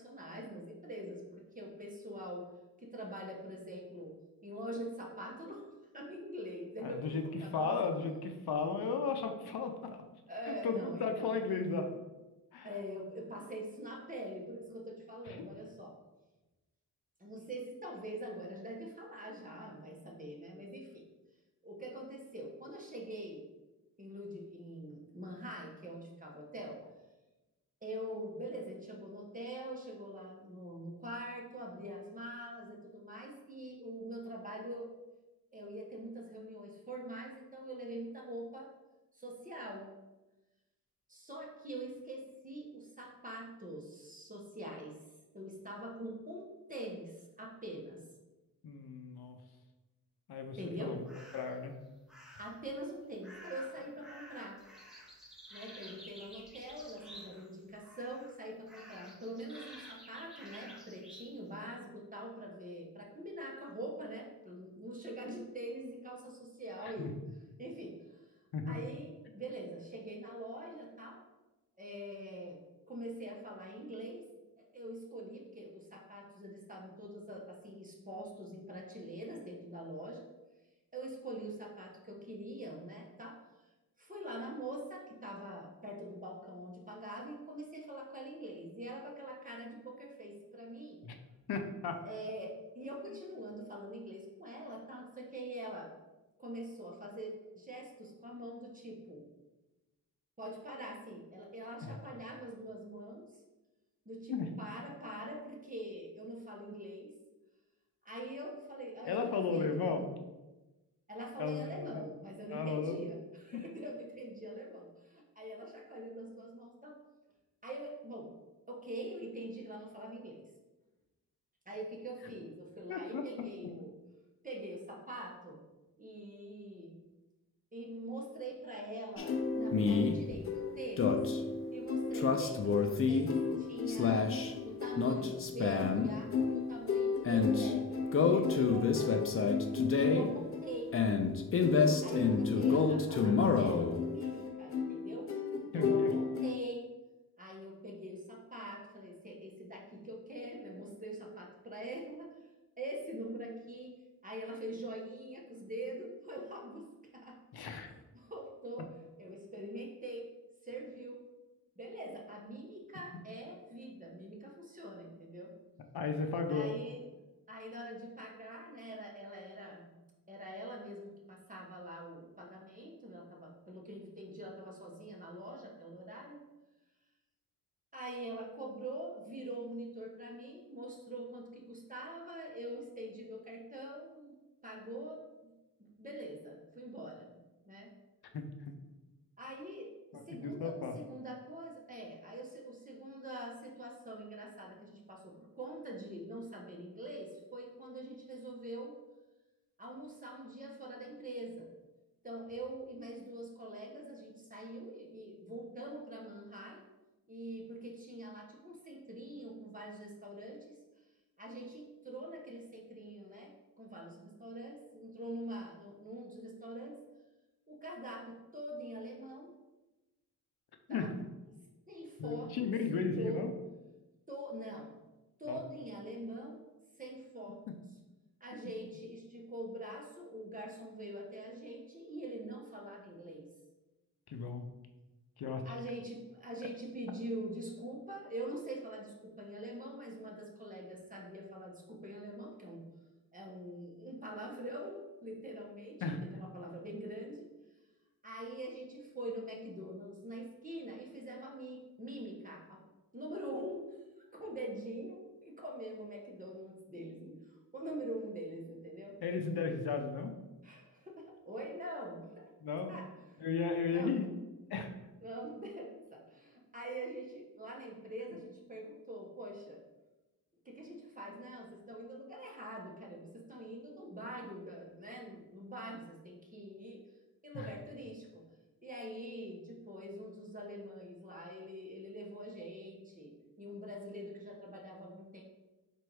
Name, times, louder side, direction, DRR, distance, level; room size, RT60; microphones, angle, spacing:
voice 1, 0.0-2.5 2.8-4.2 4.4-5.7 5.9-7.9 10.3-11.3 12.6-15.9 17.2-21.0 21.6-23.4 24.0-26.9 27.8-34.9 35.5-38.7 39.1-39.9 41.1-45.0 45.3-48.0 50.6-51.0 52.4-54.6 55.5-67.2 67.6-68.2 68.7-71.2 71.8-72.6 72.9-74.2 74.6-80.2 80.9-83.4 84.0-91.0 92.0-95.9 96.4-99.3 100.4-103.3 104.0-107.1 108.0-110.0 111.1-116.9 117.6-118.4 118.7-120.4 121.7-123.9 124.4-125.6 126.0-127.0 127.7-131.2 131.7-134.3 134.6-138.0 138.3-139.1 139.7-140.9 142.0-145.3 145.6-146.9 147.4-152.5 152.8-153.9 154.2-157.4 157.9-160.3 160.6-161.2 161.8-165.5 166.5-167.0 167.5-169.9 170.3-176.4 177.9-184.3 184.6-185.5 185.8-187.4 187.7-187.9 189.4-189.9 190.3-198.9 199.8-201.7 202.2-206.8 207.3-210.8 211.4-217.0 217.7-219.5 220.9-221.1 221.9-222.7 223.2-223.4 224.3-225.0 225.4-226.6 227.0-227.6 228.4-233.5 235.6-242.8 243.3-247.5 248.2-252.8 253.1-257.3 257.7-259.1 260.6-262.4 262.9-263.4 263.9-264.3 265.2-269.8 270.6-277.0 277.4-278.4 278.8-285.4, right 1 dB, 20° right, -1 dB, 1.1 m, -44 dB
voice 2, 6.8-7.2 7.5-10.0 10.5-11.9 12.5-12.7 15.3-15.5 48.6-49.4 50.3-51.0 51.3-51.8 66.8-67.1 68.5-68.8 91.0-91.2 91.5-92.0 101.8-102.0 104.3-104.5 109.0-110.2 111.4-112.1 112.5-113.0 113.5-113.6 122.9-123.7 145.7-146.1 157.5-157.9 165.9-166.7 188.3-188.7 190.1-191.0 220.9-221.1 222.2-223.5 225.5-225.6 227.7-227.8 234.3-234.6 235.4-235.6 246.0-246.2 259.2-260.4 262.6-263.0 263.4-264.3 264.7-264.9 277.5-277.7, left 5 dB, 85° left, 6 dB, 0.6 m, -35 dB
sound 1, 51.0-51.6 52.1-52.7 53.2-57.6 57.8-58.3 58.7-61.3, equal, ahead, 0.8 m, -53 dB
sound 2, 129.2-146.5, left 5 dB, 40° left, 0.4 m, -30 dB
4.4 x 2.6 x 4.7 m, 1.1 s
wide cardioid pair, 85°, 37 cm